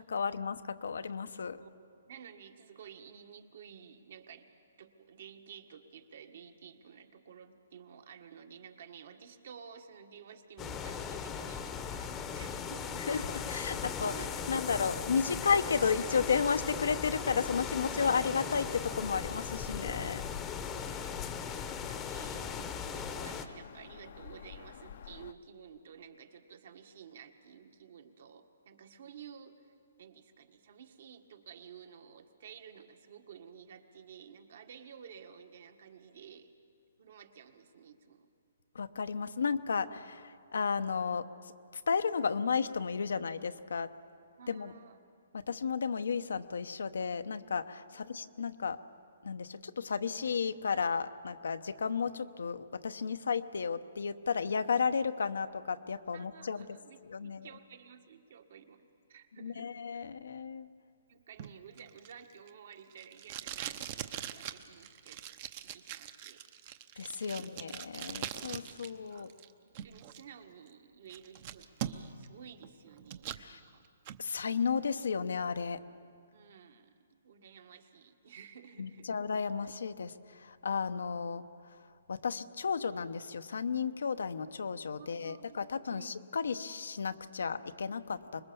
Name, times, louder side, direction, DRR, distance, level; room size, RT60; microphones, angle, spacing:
voice 1, 0.0-1.6 13.1-20.3 38.7-41.3 41.7-43.9 44.5-44.7 45.3-48.8 49.2-56.8 57.0-57.5 59.4-60.7 67.0-69.3 73.4-73.6 74.2-75.8 78.8-81.8 82.1-88.5, left 5 dB, 85° left, 10 dB, 0.9 m, -33 dB
voice 2, 1.6-4.5 4.8-13.2 14.0-14.5 19.0-19.3 20.6-36.5 37.0-38.3 44.4-45.0 47.9-48.0 56.1-59.8 61.1-65.2 65.6-66.4 67.2-67.5 69.1-69.3 69.8-73.8 76.3-79.1 85.0-85.6 85.9-86.1, right 7 dB, 55° right, 6 dB, 1.7 m, -53 dB
sound 1, 10.6-23.4, left 7 dB, 15° left, 0.9 m, -38 dB
Bird vocalization bird call bird song, 13.1-25.3, left 8 dB, 55° left, 0.7 m, -49 dB
Packing tape duct tape, 61.4-68.9 69.2-70.2 70.7-70.8 71.1-72.3 72.6-73.4 73.8-74.2, right 11 dB, 35° right, 0.8 m, -42 dB
25.5 x 21.0 x 7.0 m, 2.2 s
hypercardioid pair, 165°, 0 cm